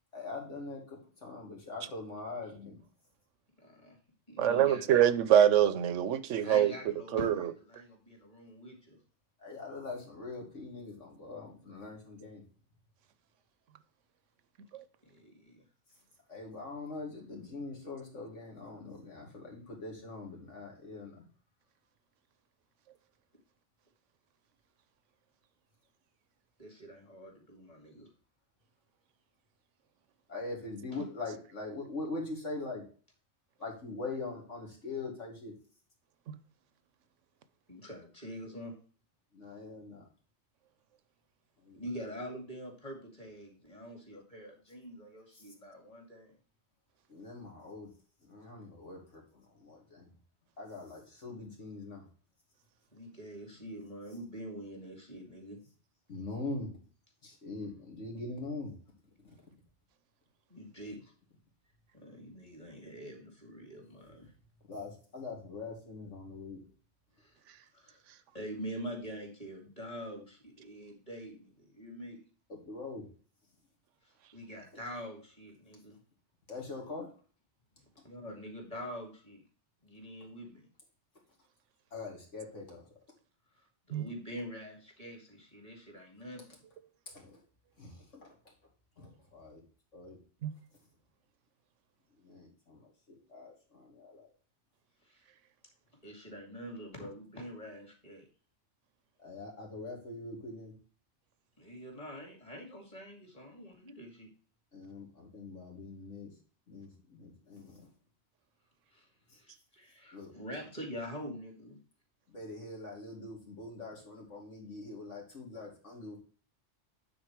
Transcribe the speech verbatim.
Hey, I've done that a couple times, but shit, I close my eyes, nigga. Man, let me tell everybody else, nigga. We kick hoes to the curb. I ain't gonna be in the room with you. Hey, I look like some real P niggas gonna go out and learn some game. Yeah. Hey, but I don't know, just the genius shortstop game. I don't know, man. I feel like you put that shit on, but nah, hell no. That shit ain't hard to do, my nigga. Hey, if it's like, like, what, what, what you say, like, like you weigh on on the scale type shit. You trying to check or something? Nah, hell no. You got all them damn purple tags, and I don't see a pair of jeans on your shit, not one thing. That's my old. I don't even wear purple no more, thing. I got like Subi jeans now. Weak ass shit, man. We been wearing that shit, nigga. No. Shit, I'm just getting on. You jigs. Uh, you niggas ain't having it for real, man. I got some rap centers on the way. Hey, man, my gang carry dog shit every day, nigga. You hear me? Up the road. We got dog shit, nigga. That's your car? No, nigga, dog shit. Get in with me. I got a scat pack outside. Dude, we been riding skates and shit. That shit ain't nothing. Alright, alright. Man, talking about shit I strong out like. That shit ain't nothing, little bro. We been riding skates. Hey, I, I can rap for you real quick, then. Yeah, nah, I ain't, I ain't gonna sing you, so I don't want to hear that shit. Um, I'm thinking about being the next, next, next thing. Look, rap to your hoe, nigga. Better hear like little dude from Boondocks run up on me, get hit with like two blocks under.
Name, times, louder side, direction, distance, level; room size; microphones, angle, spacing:
voice 1, 0.1-2.8 9.4-12.5 16.3-21.2 30.3-32.8 33.6-35.5 39.3-40.0 41.6-41.8 45.3-45.4 47.1-47.9 48.2-50.1 50.6-52.0 56.1-56.7 57.2-58.7 59.2-59.4 64.7-66.6 72.5-73.1 76.5-77.1 81.9-82.9 87.1-87.4 87.8-88.5 89.0-89.6 89.9-90.2 92.2-94.3 99.2-100.7 104.7-106.3 106.7-107.9 109.3-109.4 110.1-110.3 112.3-116.2, left 3 dB, 85° left, 2.5 m, -43 dB
voice 2, 3.6-4.0 4.3-5.0 6.4-9.0 15.1-15.6 26.6-28.1 37.7-38.7 41.7-46.3 52.9-55.6 60.5-61.1 61.9-64.3 67.2-67.4 67.7-68.0 68.3-72.2 74.0-76.0 78.0-79.4 79.8-80.7 83.9-86.4 95.0-95.2 96.0-98.2 101.6-104.3 108.9-109.1 109.3-111.8, equal, 30° left, 2.6 m, -45 dB
voice 3, 4.4-6.7 7.1-7.3 14.7-14.8 83.9-84.0 90.4-90.5, right 10 dB, 90° right, 1.0 m, -24 dB
9.2 x 4.0 x 4.7 m
omnidirectional pair, 1.2 m